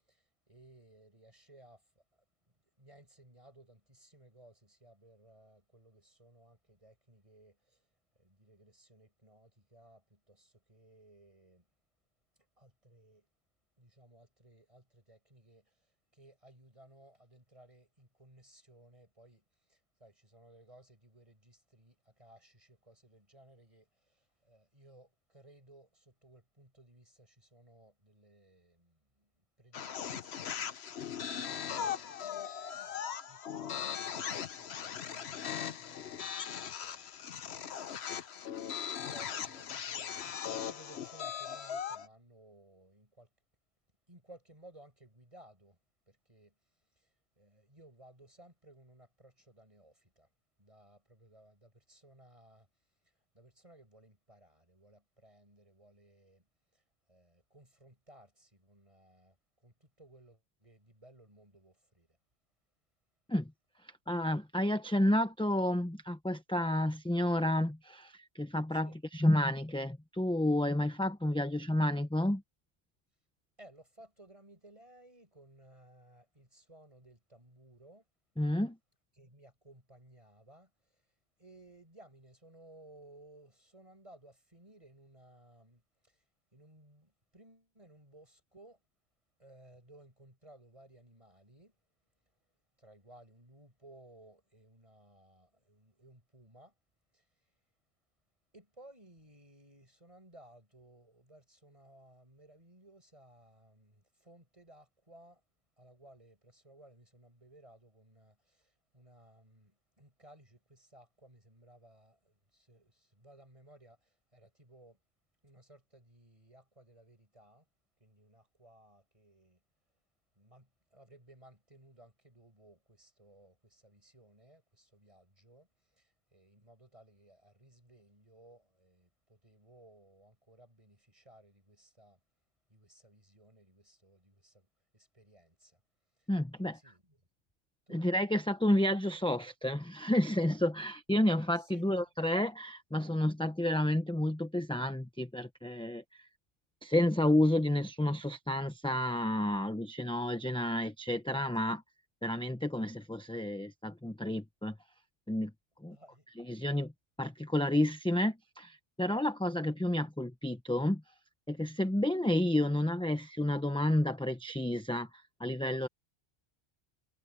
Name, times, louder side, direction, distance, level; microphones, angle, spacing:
voice 1, 0.1-2.0 2.8-7.9 8.2-11.7 12.6-13.3 13.8-30.7 31.3-32.1 32.4-32.5 33.3-37.4 39.0-43.3 44.1-45.8 46.1-46.5 46.9-50.3 50.6-52.7 53.3-56.5 56.7-56.8 57.1-62.2 68.7-69.0 73.6-78.0 79.1-81.0 81.4-86.2 86.5-88.8 89.4-91.7 92.8-96.7 97.1-97.3 98.5-105.4 105.8-115.0 115.4-117.7 118.0-119.6 120.4-132.2 132.7-135.8 136.2-136.3 136.6-137.2 137.9-138.1 141.5-142.0 155.8-156.3, right 1 dB, 30° right, 8.1 m, -60 dB
Error sounds, 29.7-42.1, left 8 dB, 75° left, 1.1 m, -39 dB
voice 2, 64.1-68.9 69.1-72.4 78.4-78.8 136.3-136.8 137.9-146.3 146.8-151.8 152.2-154.7 155.3-155.5 155.8-155.9 156.4-156.9 157.2-161.0 161.5-165.1 165.4-165.9, left 1 dB, 5° left, 0.6 m, -30 dB
omnidirectional pair, 1.1 m